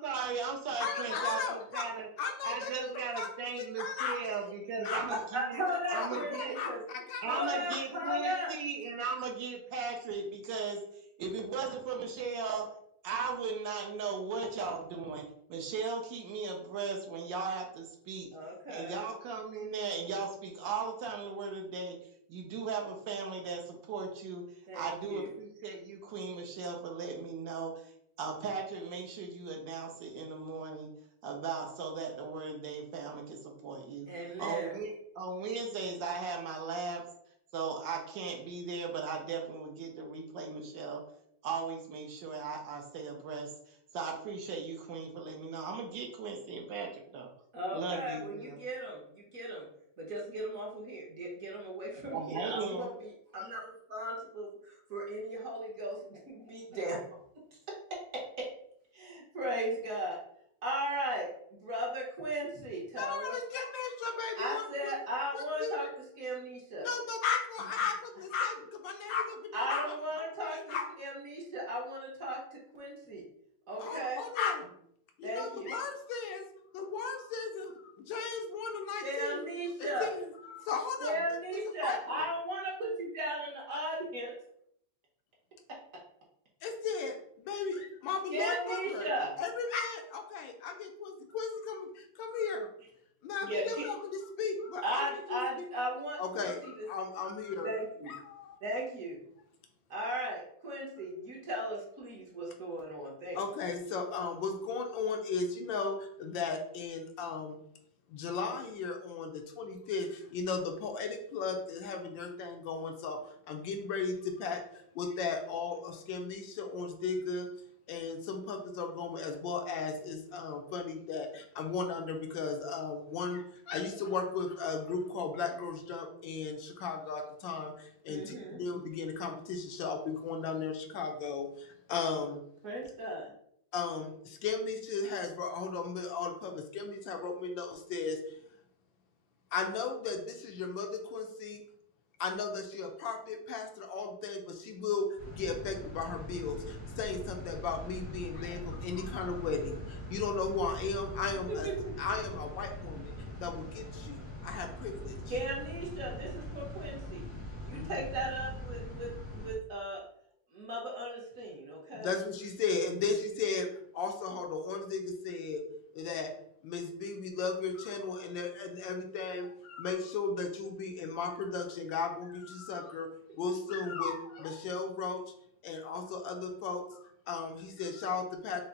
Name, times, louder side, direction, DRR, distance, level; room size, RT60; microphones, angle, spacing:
voice 1, 0.0-2.1 2.4-5.6 5.9-6.5 7.2-10.8 11.2-12.7 13.0-18.3 18.7-22.0 22.3-24.4 24.7-27.9 28.2-30.9 31.2-34.1 34.4-37.0 37.5-41.0 41.4-47.3 47.7-48.6 52.1-52.9, right 5 dB, 75° right, 1 dB, 1.3 m, -37 dB
voice 2, 0.8-1.9 2.2-3.3 3.6-4.5 4.8-5.2 5.9-7.4 62.9-64.9 65.3-65.8 66.8-70.9 73.8-74.7 75.2-76.5 76.7-79.4 79.8-81.2 81.8-82.0 86.6-89.1 89.4-92.7 93.2-95.7 96.2-97.7 98.1-98.6 101.1-101.2 103.3-107.6 108.1-117.5 117.9-132.4 133.7-138.4 139.5-141.6 142.2-151.7 152.0-153.1 153.4-155.2 157.7-158.0 161.9-163.7 163.9-165.6 165.9-166.3 166.6-173.1 173.3-175.2 175.6-178.7, left 5 dB, 80° left, 4 dB, 1.3 m, -36 dB
voice 3, 4.8-6.8 7.2-8.5 18.3-18.9 24.7-25.3 34.1-34.7 47.5-49.7 50.0-57.0 57.5-57.6 57.9-58.5 58.9-60.2 60.6-63.4 64.4-66.8 69.5-73.2 73.7-74.2 75.2-75.7 79.0-80.1 81.0-82.7 83.0-84.3 85.7-85.8 88.3-89.3 93.4-93.6 94.8-96.8 97.6-98.1 98.6-99.2 99.9-103.4 128.1-128.6 132.6-133.3 151.5-151.9 155.3-157.2 157.6-160.0 160.5-162.1, right 1 dB, 50° right, -2 dB, 1.1 m, -37 dB
sound 1, 145.2-159.5, left 1 dB, 15° left, 0.6 m, -42 dB
5.6 x 2.0 x 3.8 m, 0.71 s
omnidirectional pair, 2.1 m